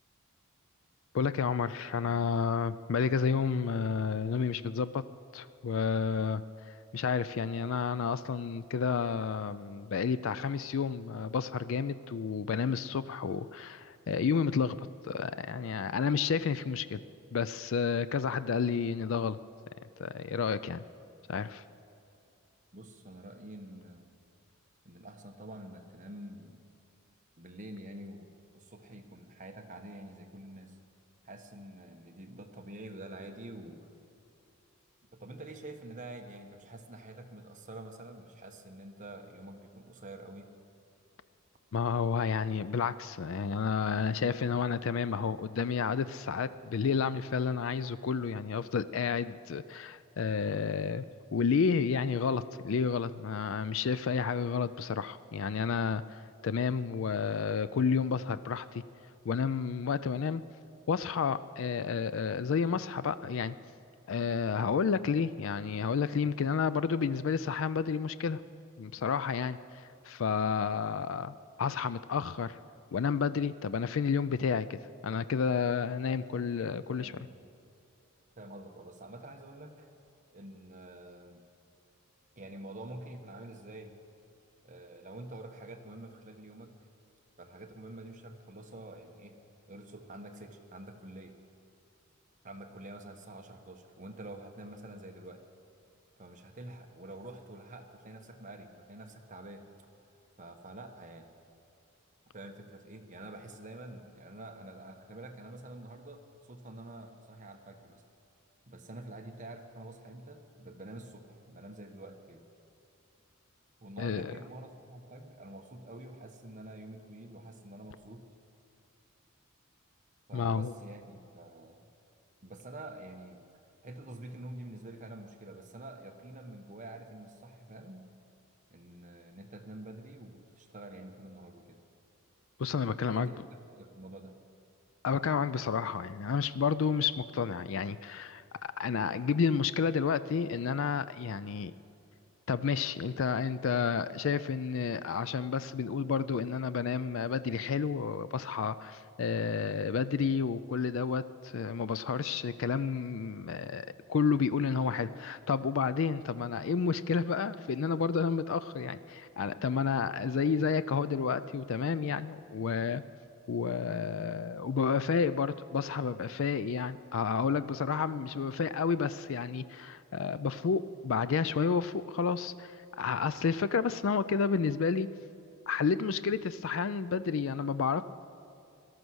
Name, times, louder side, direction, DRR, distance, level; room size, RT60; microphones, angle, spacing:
voice 1, 1.1-5.0 5.3-17.0 17.3-19.4 20.0-20.8 21.3-21.6 41.7-51.0 51.3-58.8 59.2-60.4 60.9-63.5 64.1-68.4 68.8-72.6 72.9-74.8 75.0-77.1 114.0-114.3 120.3-120.7 132.6-133.3 135.0-141.7 142.5-163.0 163.5-175.1 175.7-178.0, left 6 dB, 60° left, 15 dB, 0.4 m, -30 dB
voice 2, 22.7-24.2 24.8-26.6 27.4-28.3 28.5-30.8 31.2-33.8 35.1-40.5 77.0-77.4 78.4-79.9 80.3-81.5 82.4-83.9 84.6-86.7 87.4-89.4 89.7-91.4 92.4-95.4 96.2-99.7 100.4-101.3 102.3-108.0 108.7-112.4 113.8-118.3 120.3-121.8 122.4-123.4 123.8-128.0 128.7-131.8 133.1-134.3, right 1 dB, 35° right, 4 dB, 1.1 m, -47 dB
17.5 x 13.0 x 6.3 m, 2.6 s
head